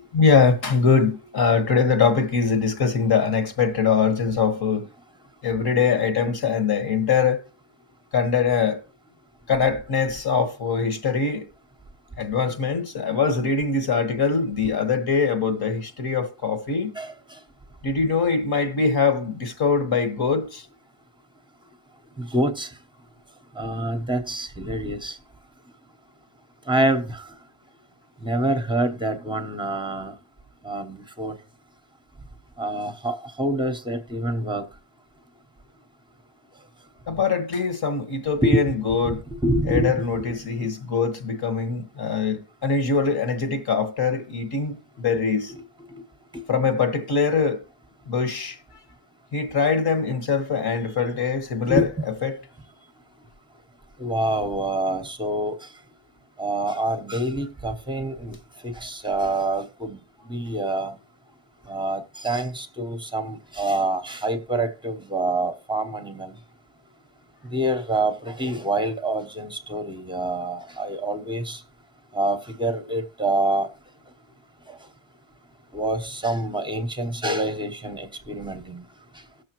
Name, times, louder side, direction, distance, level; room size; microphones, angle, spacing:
voice 1, 0.1-4.8 5.4-7.4 8.1-8.8 9.5-11.4 12.2-16.9 17.8-20.6 37.1-39.2 39.7-45.5 46.5-47.6 48.1-48.5 49.3-51.8 52.2-52.3, left 5 dB, 50° left, 1.4 m, -22 dB
voice 2, 22.3-22.7 23.6-25.1 26.7-27.0 28.2-30.1 30.7-31.3 32.6-34.6 38.4-38.6 39.0-39.2 39.4-39.9 51.7-51.9 54.0-55.5 56.4-58.3 58.6-60.0 60.3-60.9 61.7-66.3 67.5-71.6 72.1-73.7 75.7-78.8, right 1 dB, 10° right, 0.9 m, -26 dB
18.0 x 6.7 x 3.0 m
wide cardioid pair, 140°, 48 cm